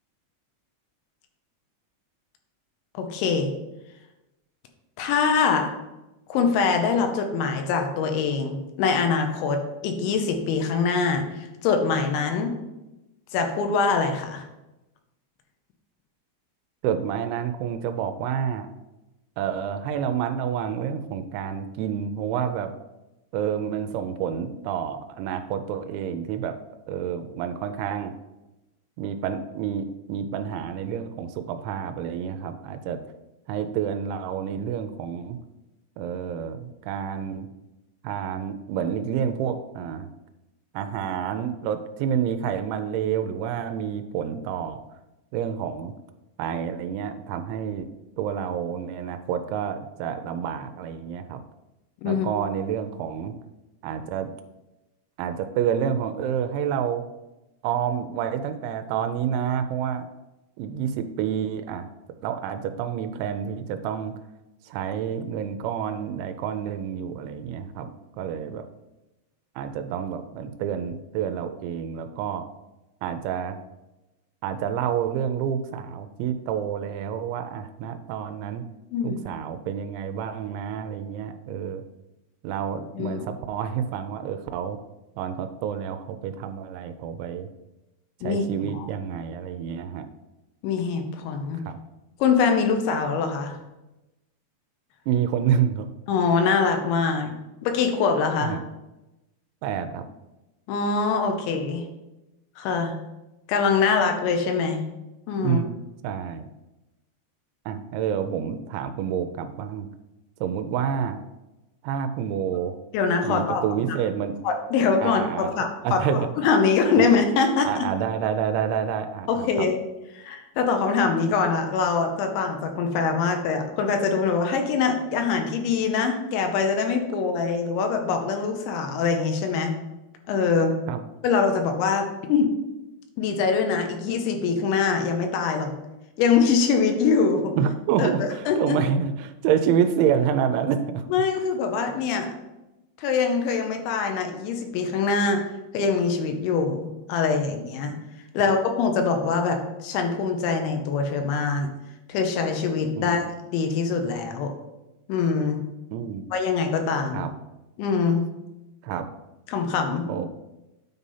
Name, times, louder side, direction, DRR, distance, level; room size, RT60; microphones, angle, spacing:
voice 1, 2.9-3.5 5.0-5.7 6.3-9.6 9.8-12.5 13.3-14.4 52.0-52.3 78.9-79.2 82.9-83.2 88.2-88.9 90.6-91.6 92.2-93.5 96.1-97.3 97.6-98.6 100.7-101.8 102.6-102.9 103.5-104.8 105.3-105.6 112.9-113.6 114.4-117.9 119.3-119.8 120.1-129.7 130.3-130.7 131.2-132.5 133.2-135.7 136.2-137.5 138.0-138.8 141.1-142.3 143.0-145.4 145.7-147.9 148.3-151.7 152.1-153.3 153.5-154.5 155.1-155.6 156.3-157.3 157.8-158.3 159.5-160.1, left 5 dB, 80° left, 5 dB, 3.2 m, -23 dB
voice 2, 16.8-18.7 19.4-22.7 23.3-26.6 26.9-28.1 29.0-33.0 33.5-35.4 36.0-37.5 38.0-40.1 40.7-44.8 45.3-45.9 46.4-47.9 48.2-51.4 52.0-53.3 53.8-54.3 55.2-57.0 57.6-60.1 60.6-61.9 62.2-64.1 64.7-67.9 68.2-68.7 69.6-72.4 73.0-73.6 74.4-78.6 79.0-81.8 82.4-84.8 85.2-87.5 88.2-90.1 91.6-91.8 95.1-95.9 98.4-98.6 99.6-100.0 105.4-105.7 106.0-106.5 107.7-109.9 110.4-111.2 111.8-112.7 113.2-114.3 115.0-115.5 115.8-116.3 117.0-117.1 117.7-119.7 130.9-131.0 137.6-141.1 153.0-153.2 155.9-156.2 157.1-157.3 158.8-159.1 160.1-160.3, right 8 dB, 90° right, 7 dB, 3.0 m, -28 dB
9.3 x 4.1 x 5.5 m, 1.0 s
omnidirectional pair, 5.3 m